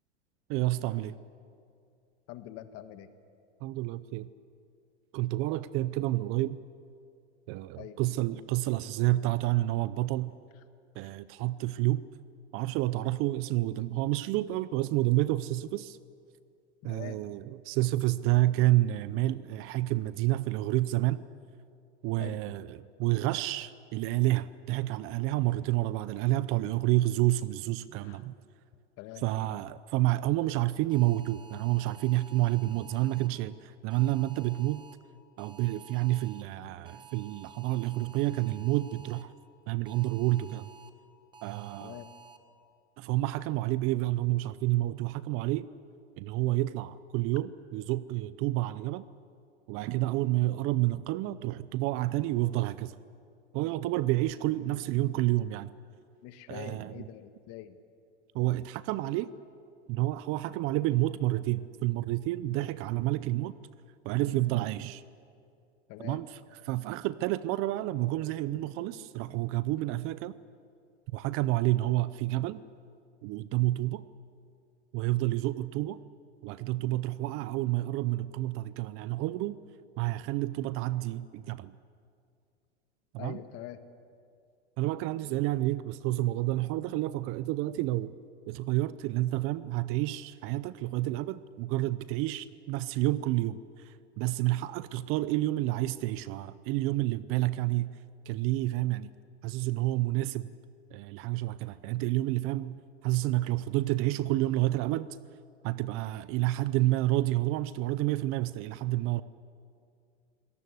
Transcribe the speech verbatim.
ايه يا اسطى عامل ايه؟ الحمد لله، انت عامل ايه؟ الحمد لله بخير. كنت بقرا كتاب كده من قريب. آه، ايوه. القصه القصه الاساسيه بتاعته يعني ان هو البطل آه، اتحط في لوب. معرفش لو تعرفه، اسمه دم... هو مش لوب قوي، هو اسمه ذا ميث اوف سيسيفس. تمام. سيسيفس ده كان آه، مال آه، حاكم مدينه في الاغريق زمان. و... ايوه. وغش الالهه، ضحك على الالهه مرتين ورا بعض، الالهه بتوع الاغريق زوس ومش زوس والكلام ده. ف... تمام. فمع هم مش عارفين يموتوه، يعني هم مش عارفين يحكموا عليه بالموت. زمان ما كانش، زمان لما انت بتموت او ب... في يعني في ال... في الحضاره الاغريقيه كان الموت بتروح فاهم الاندر وورلد وكده. آه... تمام. فهم حكموا عليه بايه بقى؟ ان هم مش عارفين يموتوه، حكموا عليه ان هو يطلع كل يوم يزق طوبه على جبل، وبعد كده اول ما يقرب من القمه تروح الطوبه واقعه تاني ويفضل هكذا. هو يعتبر بيعيش كل نفس اليوم كل يوم يعني. مش فاهم ايه آه... ده ازاي؟ هو اتحكم عليه ان هو هو حكم عليه بالموت مرتين، في المرتين ضحك على ملك الموت وعرف يفضل عايش. تمام. تمام. ف- ففي اخر تالت مره بقى لما جم زهقوا منه خالص راحوا جابوه من قفاه كده وحكموا عليه ان هو في جبل وقدامه طوبه، وهيفضل يزق الطوبه، وبعد كده الطوبه تروح واقعه اول ما يقرب من القمه بتاعت الجبل، يعني عمره ما هيخلي الطوبه تعدي الجبل. تمام. ايوه. تمام. انا بقى كان عندي سؤال يعني ليك بخصوص الموضوع ده، الحوار ده خلاني افكر، انت دلوقتي لو اتغيرت اللي انت فاهم هتعيش حياتك لغايه الابد مجرد بتعيش نفس اليوم كل يوم، بس من حقك تختار ايه اليوم اللي عايز تعيشه، ايه اليوم اللي في بالك يعني كان ليه فاهم يعني حاسس ان هو مناسب آه، لحاجه شبه كده، يعني انت إيه اليوم اللي فاهم حاسس انك لو فضلت تعيشه كل يوم لغايه الابد هتبقى الى حد ما راضي، هو طبعا مش تبقى راضي مية في المية بس الى حد ما راضي.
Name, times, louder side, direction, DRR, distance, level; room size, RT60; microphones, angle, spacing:
voice 1, 0.5-1.2 3.6-4.3 5.1-6.6 7.5-10.3 11.0-12.1 12.5-16.0 16.8-21.3 22.0-28.3 29.2-34.8 35.4-39.3 39.7-40.7 41.4-42.0 43.0-45.7 46.2-49.0 49.7-53.0 53.5-55.7 56.5-56.9 58.3-59.3 59.9-63.5 64.0-65.0 66.0-66.3 66.7-70.3 71.1-72.6 73.2-74.0 74.9-76.0 76.4-79.6 80.0-81.7 83.1-83.4 84.8-88.1 88.5-97.9 98.3-99.1 99.4-100.5 100.9-102.8 103.0-105.2 105.6-109.2, right 17 dB, 40° right, 17 dB, 0.6 m, -29 dB
voice 2, 2.3-3.1 7.8-8.0 10.5-10.6 10.9-11.1 16.8-17.2 22.2-22.4 28.0-28.3 29.0-29.2 41.8-42.1 56.2-57.8 65.9-66.2 83.2-83.8, left 13 dB, 40° left, 10 dB, 1.5 m, -44 dB
sound 1, 30.9-33.3 33.9-35.0 35.4-36.4 36.9-39.2 39.9-40.9 41.3-42.4, right 5 dB, 10° right, 1.3 m, -53 dB
24.0 x 18.5 x 8.1 m, 2.4 s
supercardioid pair, 130°, 35 cm